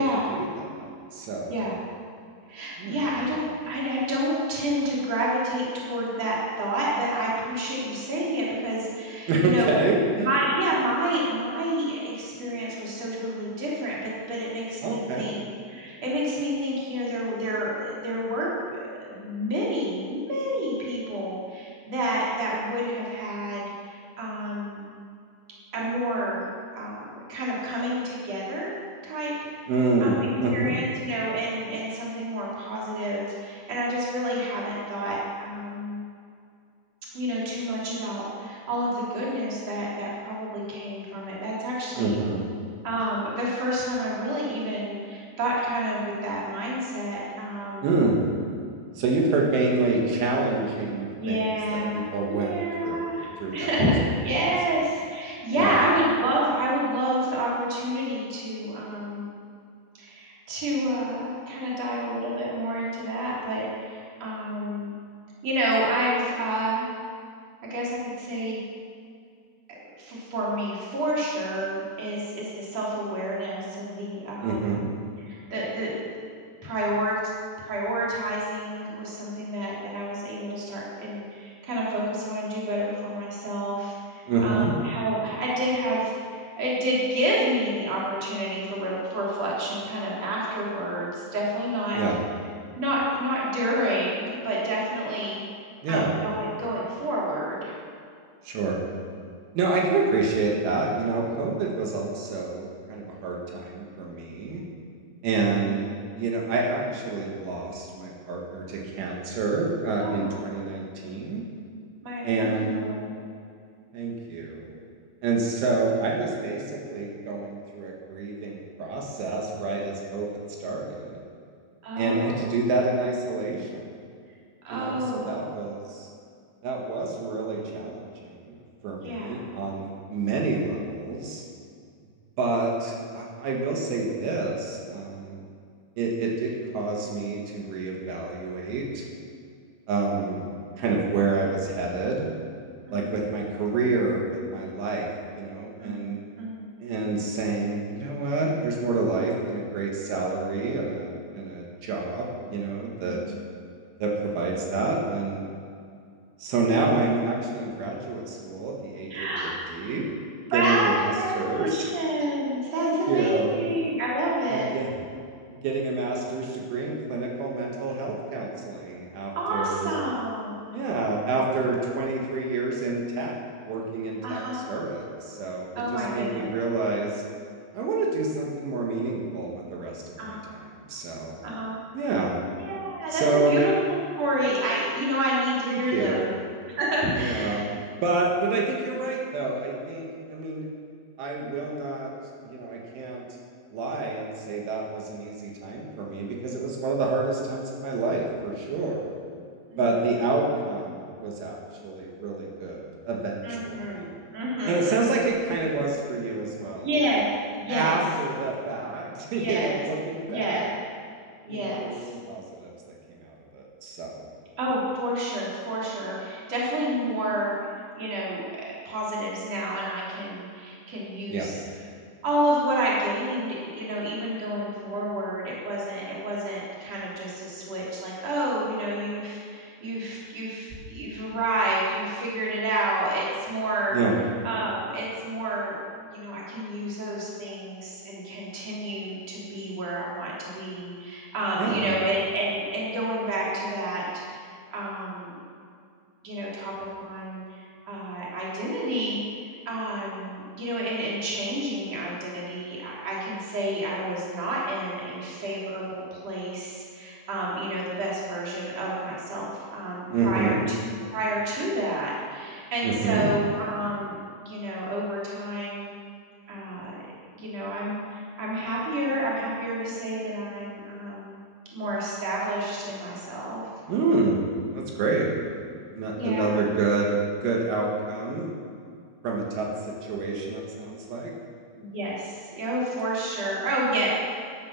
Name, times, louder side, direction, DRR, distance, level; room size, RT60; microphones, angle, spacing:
voice 1, 0.3-1.6 2.8-3.2 9.3-10.3 14.8-15.3 29.7-30.8 42.0-42.4 47.8-48.2 49.0-53.1 53.4-53.7 55.6-55.7 74.4-74.8 84.3-84.7 91.9-92.2 95.8-96.1 98.4-98.8 99.6-104.6 105.2-105.9 106.2-111.4 112.2-112.8 113.9-114.8 115.2-120.3 120.6-121.2 122.0-123.8 124.7-126.1 126.6-128.6 128.8-131.4 132.4-135.4 136.0-139.0 139.9-140.5 140.8-142.3 142.9-145.1 145.4-146.2 146.8-153.2 154.0-155.4 156.4-159.1 159.4-160.0 160.5-161.9 162.7-163.6 164.5-164.9 165.6-169.9 170.7-173.3 173.6-175.8 176.1-177.2 177.7-180.6 180.9-181.4 182.0-182.4 183.1-183.5 185.7-186.2 187.1-187.7 188.0-190.7 191.2-192.1 192.4-193.2 193.7-199.1 199.8-204.1 204.7-206.9 207.7-210.7 211.5-212.0 212.3-212.7 213.1-214.3 221.3-221.6 233.9-234.2 241.6-241.9 260.1-260.6 262.8-263.3 273.9-274.4 274.7-275.3 275.9-278.5 279.2-281.3, right 3 dB, 90° right, -1 dB, 4.3 m, -28 dB
voice 2, 1.5-1.8 2.5-9.8 10.1-24.9 25.7-28.7 29.0-29.4 30.0-36.0 37.1-42.2 42.8-48.0 51.1-59.4 60.0-64.9 65.4-66.9 67.7-68.6 69.7-74.9 75.2-76.0 76.6-77.2 77.6-92.0 92.8-95.4 95.9-97.8 110.0-110.4 112.0-113.0 121.8-122.6 124.6-125.3 129.0-129.4 142.9-143.3 145.8-146.7 153.0-153.3 159.1-159.5 160.5-164.7 169.4-170.8 174.2-174.7 175.8-176.5 180.2-180.5 181.4-181.8 182.6-186.3 186.6-187.7 199.7-199.9 203.4-204.1 204.3-205.2 206.8-208.0 209.3-209.7 210.2-210.7 211.4-212.0 214.6-217.5 218.0-221.6 222.2-234.0 234.4-235.8 236.1-245.4 246.2-260.6 261.1-264.2 264.4-265.9 266.5-267.0 267.3-271.3 271.7-273.7 276.2-276.6 281.8-284.1, right 1 dB, 40° right, -5 dB, 3.7 m, -29 dB
13.0 x 11.0 x 5.9 m, 2.3 s
omnidirectional pair, 5.3 m